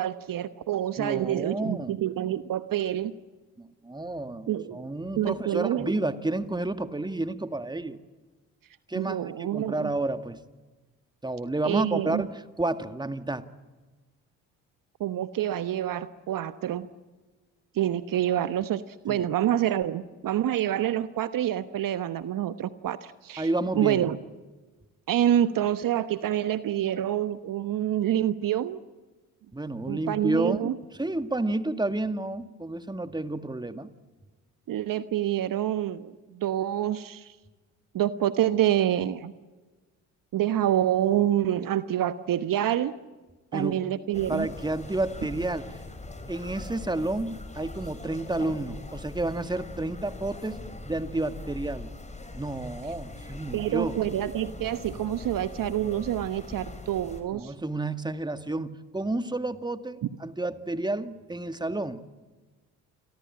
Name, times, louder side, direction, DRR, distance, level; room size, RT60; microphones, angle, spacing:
voice 1, 0.0-3.1 4.5-4.9 5.2-5.9 8.9-9.9 11.6-12.3 15.0-16.9 17.7-23.5 23.8-24.2 25.1-28.8 29.9-30.8 34.7-37.3 37.9-39.3 40.3-42.9 43.5-44.5 53.5-57.5, right 11 dB, 50° right, 13 dB, 1.1 m, -27 dB
voice 2, 1.0-1.9 3.6-8.0 8.9-10.4 11.2-13.5 19.1-19.3 23.4-24.1 29.5-30.7 31.0-33.9 43.5-43.8 44.3-45.8 46.3-50.6 50.9-51.9 52.3-54.0 57.3-62.0, right 2 dB, 10° right, 10 dB, 2.0 m, -30 dB
sound 1, 44.1-57.2, left 2 dB, 15° left, 6.0 m, -41 dB
29.0 x 23.0 x 8.7 m, 1.3 s
hypercardioid pair, 50°, 41 cm